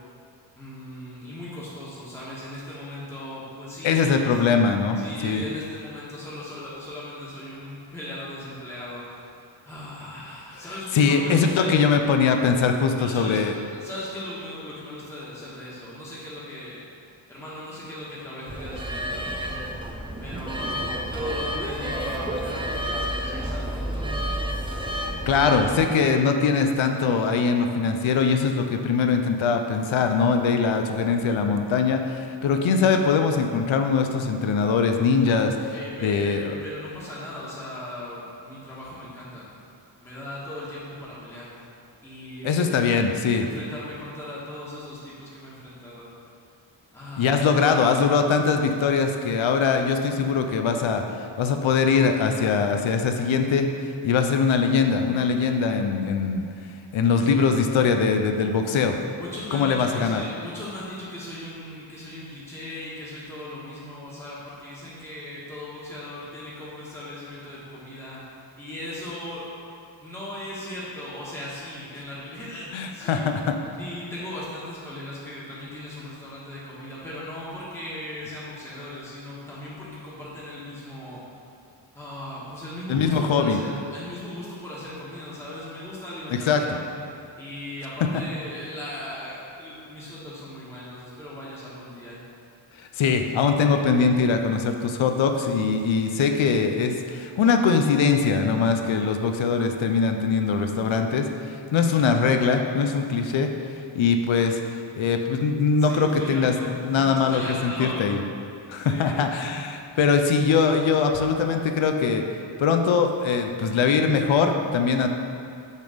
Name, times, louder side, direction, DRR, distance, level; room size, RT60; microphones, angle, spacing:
voice 1, 0.5-4.5 5.0-9.3 9.7-11.8 13.0-16.8 17.3-19.7 20.2-24.2 35.7-39.5 40.0-41.5 42.0-43.1 43.4-46.1 46.9-47.5 59.2-68.2 68.6-69.5 70.0-73.3 73.8-81.2 81.9-92.2 105.8-108.1 108.8-109.2, left 1 dB, 5° left, -8 dB, 1.5 m, -38 dB
voice 2, 3.8-5.4 10.9-13.5 25.3-35.7 36.0-36.6 42.4-43.5 47.2-53.7 54.0-56.4 56.9-59.0 59.5-60.2 72.7-73.5 82.9-83.6 86.5-86.8 92.9-104.6 105.0-106.5 106.8-108.2 108.7-112.2 112.6-115.1, left 5 dB, 70° left, 5 dB, 0.6 m, -22 dB
sound 1, 18.5-25.8, right 1 dB, 10° right, 0.4 m, -30 dB
6.5 x 3.5 x 5.0 m, 2.5 s
wide cardioid pair, 75°, 49 cm